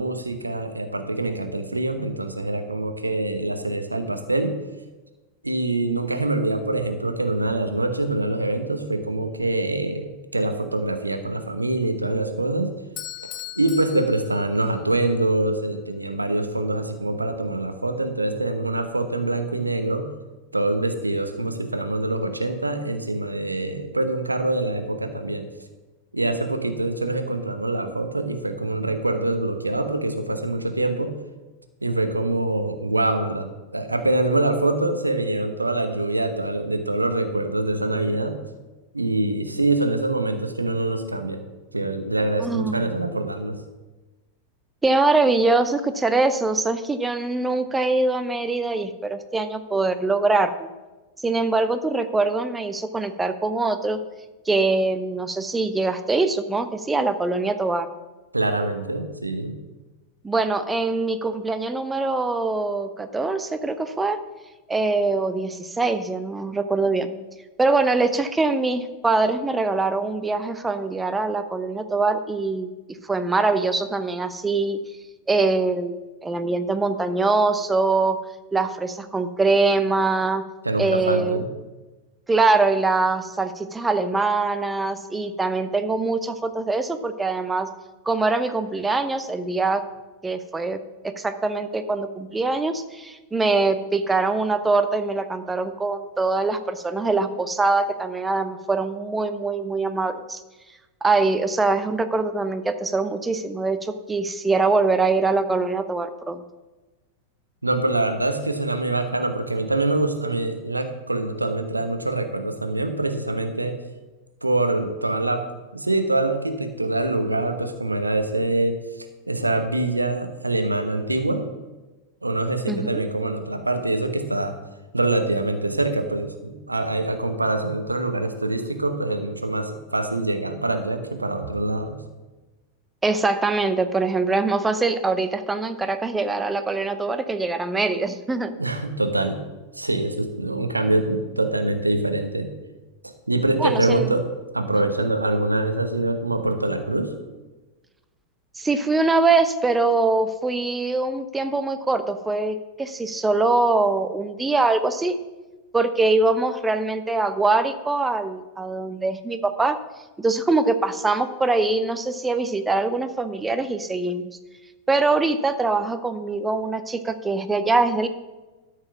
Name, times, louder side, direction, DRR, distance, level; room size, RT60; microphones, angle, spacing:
voice 1, 0.0-4.5 5.4-12.7 13.6-20.1 20.5-25.5 26.1-31.1 31.8-38.4 38.9-41.4 41.7-43.6 58.3-59.6 80.6-81.5 107.6-113.7 114.4-115.4 115.7-118.8 119.3-121.4 122.2-124.6 124.9-132.0 138.5-139.4 139.7-142.5 143.0-144.2 144.5-147.1, right 2 dB, 85° right, 7 dB, 0.9 m, -24 dB
Bell / Doorbell, 13.0-15.0, left 13 dB, 35° left, 0.7 m, -38 dB
voice 2, 42.4-42.9 44.8-50.7 51.2-54.0 54.5-57.9 60.2-64.2 64.7-67.1 67.6-72.7 73.1-74.8 75.3-78.2 78.5-80.4 80.8-81.4 82.3-87.7 88.1-89.8 90.2-100.4 101.0-106.4 122.7-122.9 133.0-138.5 143.6-144.1 148.6-155.2 155.7-159.8 160.2-164.3 164.9-168.1, right 3 dB, 10° right, 10 dB, 0.6 m, -23 dB
12.5 x 4.8 x 5.9 m, 1.2 s
figure-of-eight pair, 90°, 0 cm